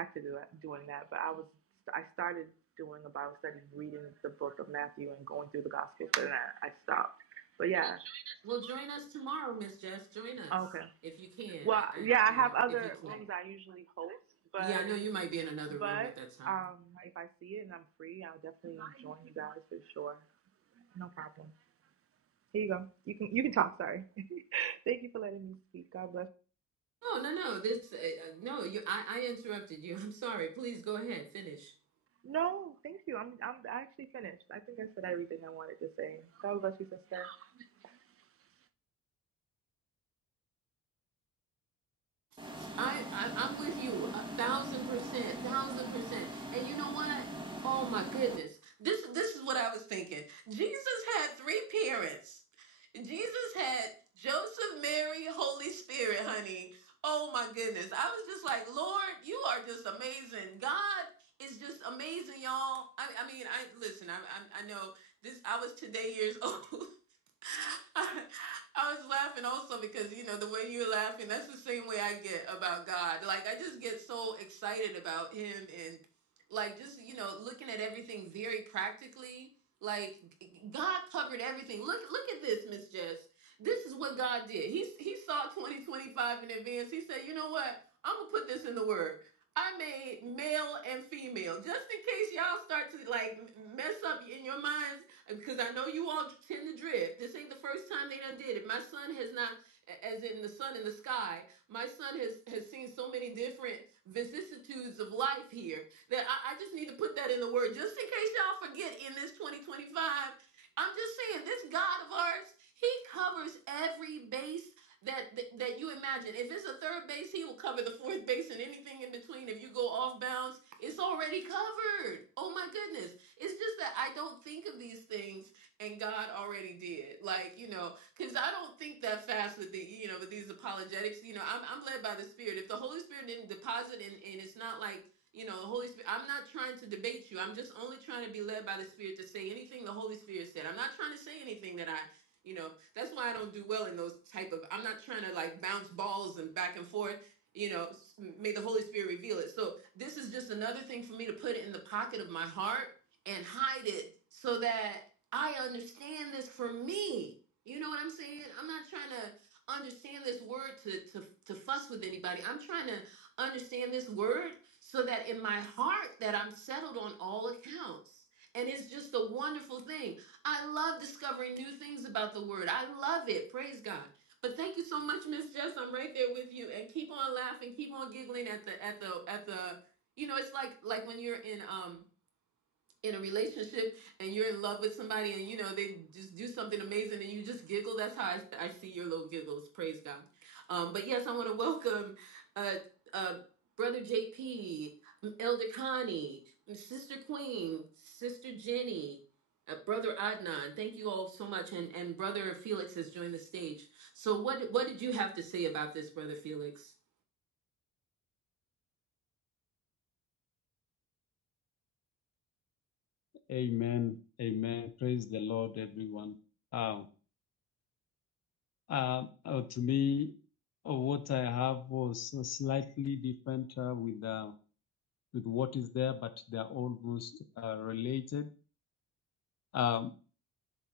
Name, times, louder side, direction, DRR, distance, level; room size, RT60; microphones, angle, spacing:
voice 1, 0.0-1.5 1.9-8.4 8.6-8.7 10.5-10.9 11.6-14.2 14.5-15.0 15.4-16.1 16.4-20.2 20.9-21.5 22.5-26.3 32.2-37.5 37.8-38.0, right 9 dB, 50° right, 14 dB, 0.6 m, -37 dB
voice 2, 8.4-10.5 11.2-11.7 13.0-13.1 14.6-16.5 27.0-31.7 42.6-47.3 47.6-53.9 54.2-61.1 61.4-66.9 67.4-76.0 76.5-79.5 79.8-87.8 88.0-89.2 89.5-99.6 99.9-135.0 135.3-142.1 142.4-147.3 147.5-152.9 153.2-155.0 155.3-157.3 157.7-159.3 159.7-164.6 164.8-168.2 168.5-174.1 174.4-179.8 180.2-182.0 183.0-192.8 193.1-193.4 193.8-196.4 196.7-199.2 199.7-206.9, right 7 dB, 75° right, 6 dB, 1.4 m, -37 dB
sound 1, 42.4-48.4, right 1 dB, 15° right, 1.9 m, -42 dB
voice 3, 213.5-216.4 216.7-217.1 218.9-220.3 220.8-224.5 225.3-227.3 227.6-228.5 229.7-230.1, left 9 dB, 60° left, 12 dB, 0.7 m, -34 dB
7.0 x 3.6 x 4.6 m, 0.37 s
cardioid pair, 90°, 30 cm